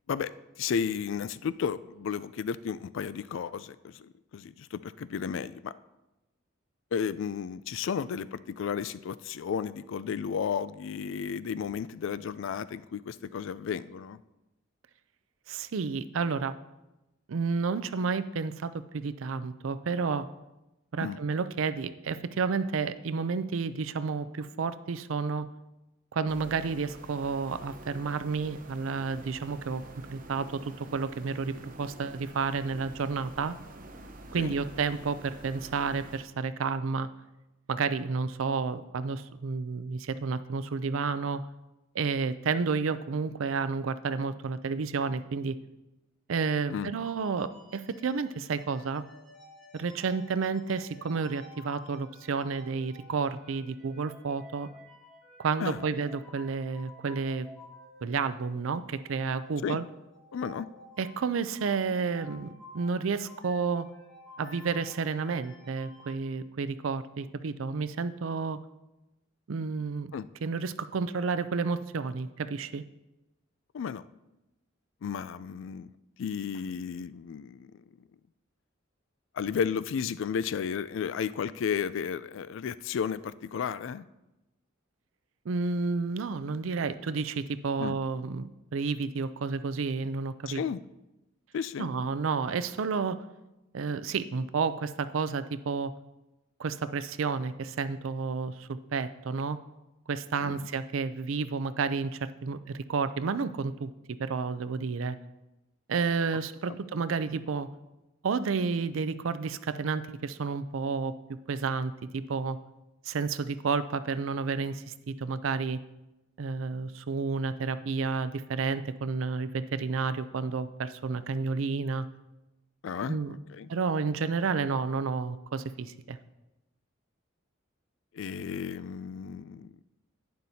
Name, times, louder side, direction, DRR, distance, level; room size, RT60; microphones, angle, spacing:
voice 1, 0.6-5.7 6.9-14.2 21.0-21.2 34.4-34.5 46.7-46.9 55.6-55.8 59.6-59.8 60.3-60.7 70.1-70.3 73.7-74.0 75.0-75.9 76.2-77.7 79.3-84.0 87.8-88.0 90.5-90.8 91.5-91.9 100.4-100.7 106.7-106.8 122.8-123.2 123.5-123.7 128.1-129.7, left 7 dB, 70° left, 16 dB, 0.3 m, -33 dB
voice 2, 15.5-16.5 17.3-20.3 20.9-25.5 26.1-29.8 30.1-33.6 34.3-37.1 37.7-41.4 41.9-45.6 46.3-49.0 49.7-54.7 55.4-57.5 58.0-59.9 61.0-63.9 64.4-68.6 69.5-70.1 70.4-72.8 85.5-90.6 91.8-93.2 93.7-95.9 96.6-99.6 100.1-103.9 104.2-105.2 105.9-107.7 108.2-111.1 111.5-112.6 113.0-115.8 116.4-122.1 123.1-123.4 123.7-126.2, right 5 dB, 80° right, 13 dB, 0.5 m, -31 dB
sound 1, 26.3-36.2, right 2 dB, 45° right, 0.8 m, -48 dB
sound 2, 47.0-66.1, left 2 dB, ahead, 1.6 m, -53 dB
11.5 x 9.3 x 2.8 m, 0.98 s
head